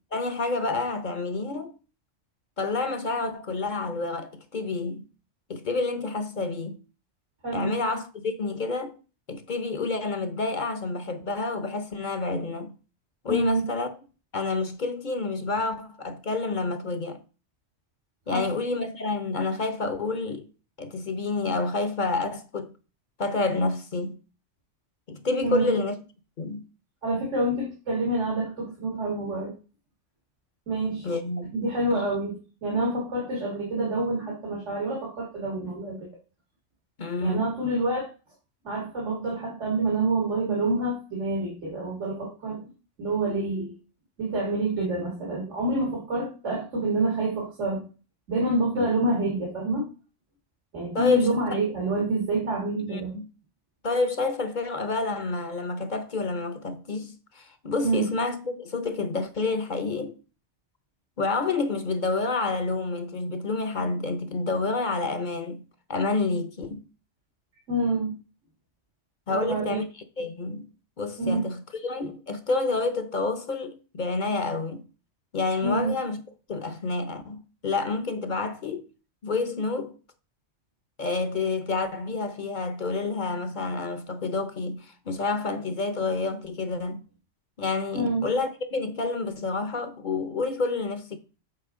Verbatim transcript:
تاني حاجة بقى هتعمليها، طلعي مشاعرك كلها على الورق، اكتبي، اكتبي اللي انت حاسة بيه. حلو. اعملي عصف ذهني كده، اكتبي، قولي انا متضايقة عشان بحبها وبحس انها بعدنا. قولي مم. مثلا انا مشكلتي اني مش بعرف اتكلم لما اتوجع. يعني حلو. قولي مثلا انا خايفة اقول تسيبيني، او خايفة اسكت فتعب نفسي. اكتبي كل مم. اللي نفسك فيه. على فكرة وانت بتتكلمي انا قاعدة اكتب في نوت على الموبايل. ماشي. يعني دي حلوة قوي، يعني انا ما فكرتش قبل كده ادون حتى مشاعري، ولا فكرت ادون والله قبل كده. يعني انا أمم، طول الوقت عارفة بفضل حتى قبل ما انام والله بلومها في دماغي كده، بفضل افكر اللي هو ليه ليه تعملي كده مثلا. عمري ما فكرت اكتب ان انا خايفة اخسر، دايما بفضل الومها هي، فاهمة؟ يعني كل طيب اللوم شايفة. عليها، اللي هو انت ازاي تعملي كده. أمم. طيب شايفة الفرق بقى لما لما كتبتي ولما ما كتبتيش؟ بصي مم. اسمعي صوت- صوتك الداخلي الحقيقي، واعرفي انك مش بتدوري على لوم، انت مش بتلومي حد، انت بتدوري على امان، امان ليكي. مم. برافو هقولك تعملي عليك. ايه تاني. بصي مم. هتختاري اختاري طريقة التواصل بعناية قوي. يعني مم. المواجهة مش تبقى خناقة، لا، ممكن تبعتي فويس نوت، تعاتبيها فيها، تقولي لها مثلا انا مفتقداكي، مش عارفة انت ازاي اتغيرتي كده. يعني مم. قولها تحبي نتكلم بصراحة، وقولي كل اللي نفسك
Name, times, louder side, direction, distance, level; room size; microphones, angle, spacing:
voice 1, 0.1-1.7 2.6-5.1 5.5-6.8 7.5-9.0 9.3-12.7 13.2-13.9 14.3-17.2 18.3-20.5 20.8-22.7 23.2-24.2 25.1-25.9 26.4-26.6 31.0-31.5 31.9-32.1 37.0-37.5 44.8-44.9 48.8-48.9 50.9-51.4 52.9-53.2 53.8-60.1 61.2-65.6 65.9-66.9 69.3-69.8 70.2-70.7 71.0-74.8 75.3-76.2 76.5-78.8 79.2-80.0 81.0-87.0 87.6-91.2, left 3 dB, 45° left, 0.8 m, -29 dB
voice 2, 7.4-7.8 13.3-13.7 18.3-18.5 25.4-25.8 27.0-29.5 30.7-31.1 31.5-36.1 37.2-38.1 38.6-42.7 43.0-43.7 44.2-47.8 48.3-49.9 50.7-53.2 57.8-58.1 67.7-68.1 69.3-69.8 71.2-71.5 75.6-76.0 87.9-88.3, right 2 dB, 80° right, 2.3 m, -27 dB
7.7 x 4.6 x 3.6 m
omnidirectional pair, 1.2 m